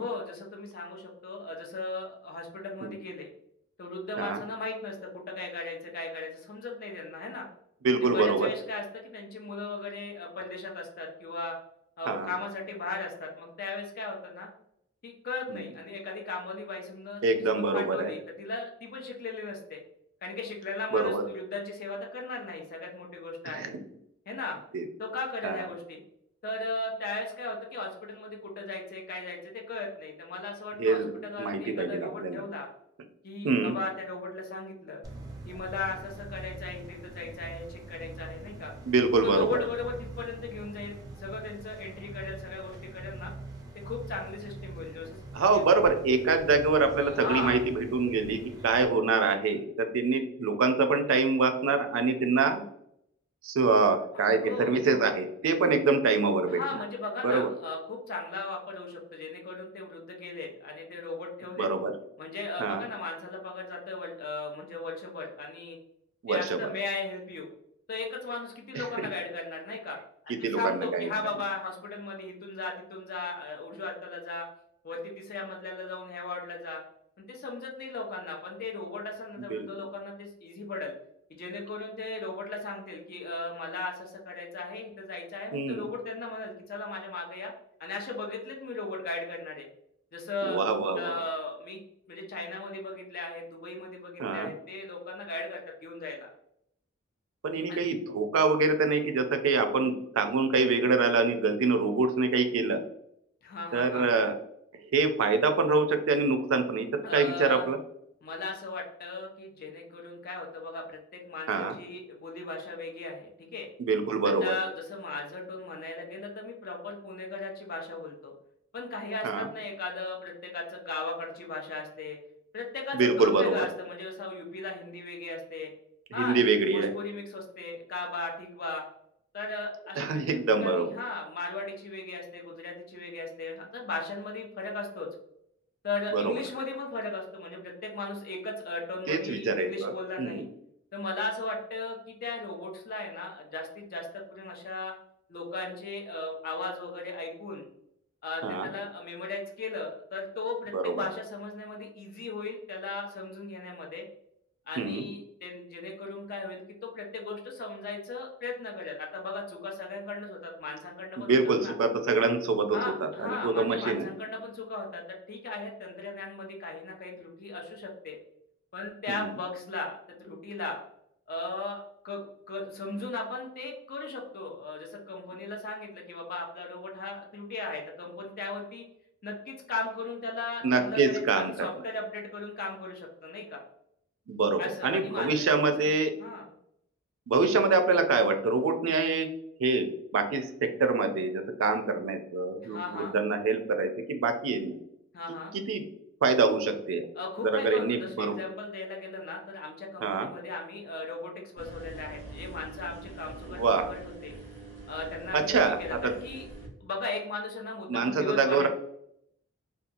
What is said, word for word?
हो, जसं तुम्ही सांगू शकतो अ, जसं हॉस्पिटलमध्ये गेले, तर वृद्ध हां, माणसांना माहीत नसतं कुठं काय करायचं, काय करायचं समजत नाही त्यांना आहे ना. आणि बिलकुल बऱ्याच बरोबर. वेळेस काय असतं, की त्यांची मुलं वगैरे अ, परदेशात असतात किंवा अ, हां, कामासाठी बाहेर असतात. मग त्यावेळेस काय होतं ना, की कळत नाही हं, आणि एखादी कामवाली बाई समजा एकदम समोर बरोबर आहे. पाठवली, तर तिला ती पण शिकलेली नसते. कारण की शिकलेला माणूस बरोबर. वृद्धांची सेवा तर करणार नाही, सगळ्यात मोठी गोष्ट आहे. हे ना? तेच. तो का करेल ह्या हां, गोष्टी? तर अ, त्यावेळेस काय होतं, की हॉस्पिटलमध्ये कुठं जायचंय, काय जायचंय ते कळत नाही. तर मला असं वाटतं हे हॉस्पिटलवाल्याने माहिती एखादा पाहिजे रोबोट आपल्याला. ठेवला, की हं, बाबा त्या रोबोटला सांगितलं, की मला असं-असं करायचं आहे, इथं-इथं जायचं आहे, चेक करायचं आहे, नाही का? बिलकुल तो रोबोट बरोबर. बरोबर तिथपर्यंत घेऊन जाईल. सगळं त्यांचं एंट्री करेल, सगळ्या गोष्टी करेल ना, ते खूप चांगली सिस्टम होईल. जसं हो, तुम्ही बरोबर. एकाच जागेवर आपल्याला सगळी हां, माहिती भेटून गेली, की काय होणार आहे. तर त्यांनी लोकांचा पण टाईम वाचणार आणि त्यांना स अ, काय जे हो. सर्व्हिसेस आहेत, ते पण एकदम टाईमावर हां, भेटणार. म्हणजे बघा ना, बरोबर, अ, खूप चांगला वापर होऊ शकतो. जेणेकरून ते वृद्ध गेलेत आणि ते रोबोट ठेवलेत. बरोबर. म्हणजे अ, हां, बघा ना, माणसाला पगार जातोय वर अ, म्हणजे वर्षभर आणि ते असतं वर्षभर. मे आय हेल्प यू? तर एकच माणूस किती लोकांना गाईड करणार नाही का? आणि तो किती लोकांना सांगतो, की गाईड "हां, बाबा करणार. हॉस्पिटलमध्ये इथून जा, तिथून जा, अ, उजव्या हाताला जा, वरती तिसऱ्या मजल्याला जाऊन ह्या वॉर्डला जा." पण ते समजत नाही लोकांना. पण ते रोबोट असेल ना, तर वृद्ध बिलकुल. लोकांना ते ईझी पडेल. की जेणेकरून ते रोबोटला सांगतील, की अ, मला असं-असं करायचं आहे, इथं जायचं आहे. मग ते हं. रोबोट त्यांना म्हणेल, की चला माझ्या मागे या आणि असे बघितलेत मी रोबोट गाईड करणारे. जसं वाह, वाह, वाह! अ, मी म्हणजे चायनामध्ये बघितले आहेत, दुबईमध्ये बघितले हां. आहेत. ते लोकांना गाईड करतात घेऊन जायला. पण याने आणि काही धोका वगैरे तर नाही, की जसं काही आपण सांगून काही वेगळं राहिलं आणि गलतीनं रोबोट्सने काही केलं, हां, हां, तर हां. अ, हे फायदा पण राहू शकते आणि नुकसान पण. याच्यात काय विचार अ, आपला? मला असं वाटतं, की जेणेकरून काय होतं बघा, प्रत्येक हां, माणसाची बोलीभाषा वेगळी आहे. ठीक आहे. बिलकुल बरोबर. आता जसं माझं टोन म्हणायला गेलं, तर मी प्रॉपर पुणेकराची भाषा बोलतो. पण काही असतात हां, ना, एखादं प्रत्येकाचं गावाकडची भाषा असते. प्रत्येकाचं बिलकुल टोन वेगळं बरोबर. असतं. म्हणजे जसं यूपीला हिंदी वेगळी असते. हां, हिंदी वेगळी आहे. भोजपुरी मिक्स असते. का बा, ठीक बा. तर अ, असे प्रत्येक एकदम ठिकाणी बरोबर. हां, मारवाडीची वेगळी असते, गुजरातीची वेगळी असते. हां, तर भाषांमध्ये फरक असतोच. तर अ, बरोबर. इंग्लिशमध्ये पण फरक असतो. म्हणजे प्रत्येक माणूस एकच अ, तेच टोनमध्ये इंग्लिश विचारायचं. बोलणार हं, नाही. तर मला असं वाटतं, की त्या रोबोट्सला आहे ना, जास्तीत जास्त करून अशा लोकांचे अ, आवाज वगैरे ऐकून अ, ते हां, त्याला मेमोराईज केलं, तर तो प्रत्येक बरोबर. भाषा समजण्यामध्ये ईझी होईल त्याला समजून घेण्यामध्ये हं, आणि ते जेणेकरून काय होईल, की तो प्रत्येक गोष्ट समजायचा प्रयत्न करेल. आता बघा चुका सगळ्यांकडूनच होतात. माणसांकडनं पण होतात बिलकुल. ना. चुका तर सगळ्यांसोबतच हां, होतात आणि हां. तो तर म्हणजे मशीन आहे. माणसांकडनं पण चुका होतात. तर ठीक आहे, तंत्रज्ञानमध्ये काही ना काही त्रुटी असू शकते. पण त्या हं, बग्सला, त्या त्रुटीला अ, क क समजून आपण ते करू शकतो. अ, जसं कंपनीला सांगितलं, की बाबा आपला रोबोट हा त्रुटी आहे. तर कंपनी त्यावरती नक्कीच काम करून त्याला चांगलं नक्कीच करेल काम आणि करणार. सॉफ्टवेअर अपडेट करून काम करू शकतं, नाही का? बरोबर असं आणि आणि माणसांची कसं भविष्यामध्ये हां. भविष्यामध्ये आपल्याला काय वाटतं रोबोटने हे बाकी सेक्टरमध्ये जसं काम करण्याचं, वृ- हां, हां. वृद्धांना हेल्प करायचं की बाकी यांना हां, की हां. किती फायदा होऊ शकते? अ, खूप जर अगर फायदा होतो. यांनी जसं बरोबर. एक्झाम्पल द्यायला गेलं ना, तर आमच्या हां, कंपनीमध्ये आम्ही अ, रोबोटिक्स बसवलेले आहेत. जे माणसं आमचे कामचुकार वा, काम करत होते, अ, त्यांना आम्ही अच्छा. रोबो केलं. आता कारण की बघा, एक माणूस आहे ना मुद्दामून माणसाच्या जागेवर दिवसभर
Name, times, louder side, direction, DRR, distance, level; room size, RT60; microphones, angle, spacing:
voice 1, 0.0-3.3 3.8-7.5 8.0-11.5 12.0-14.5 15.0-19.8 20.2-23.7 24.3-24.6 25.0-26.0 26.4-32.7 33.2-35.0 35.5-38.7 39.2-43.3 43.8-45.6 47.2-47.6 54.3-55.1 56.5-61.7 62.2-65.8 66.3-67.5 67.9-70.0 70.2-74.4 74.8-76.8 77.2-80.9 81.3-87.5 87.8-89.7 90.1-90.6 90.9-91.8 92.1-96.3 97.7-97.8 103.4-104.1 107.0-107.7 108.2-113.7 114.4-118.3 118.7-122.2 122.5-125.7 126.1-126.4 126.7-128.9 129.3-130.2 130.6-135.1 135.8-140.5 140.9-144.9 145.3-147.7 148.2-154.0 154.7-161.7 162.7-168.2 168.7-170.8 171.3-178.8 179.2-183.6 184.6-185.3 185.8-185.9 186.2-186.5 192.6-193.2 195.1-195.5 197.2-204.3 204.9-206.5 206.8-208.7, left 3 dB, 50° left, 1 dB, 0.5 m, -37 dB
voice 2, 7.8-8.5 12.1-12.3 15.5-15.7 17.2-18.1 20.9-21.2 23.5-23.8 24.7-24.9 25.4-25.6 30.8-31.1 31.4-32.4 33.4-33.8 38.9-39.6 45.3-52.6 53.4-56.6 57.2-57.5 61.6-61.9 62.6-62.8 66.2-66.6 68.7-69.1 70.3-71.1 79.5-79.7 85.5-85.9 90.4-91.2 94.2-94.5 97.4-102.8 103.7-104.4 104.8-107.8 111.5-111.8 113.8-114.6 119.2-119.5 122.9-123.6 126.1-126.9 130.0-130.9 136.1-136.2 139.1-139.9 140.2-140.5 148.4-148.7 150.7-151.0 154.8-155.0 161.2-164.1 169.1-169.3 180.6-181.5 184.3-186.1 187.3-189.3 189.6-194.8 195.3-195.8 196.2-197.1 197.4-198.3 200.0-200.3 203.5-203.9 205.3-206.1 207.9-208.7, right 4 dB, 85° right, 8 dB, 0.4 m, -26 dB
sound 1, 35.0-48.9, right 2 dB, 20° right, 0.4 m, -44 dB
sound 2, 201.6-206.7, right 3 dB, 10° left, 0.8 m, -45 dB
2.7 x 2.2 x 2.5 m, 0.72 s
head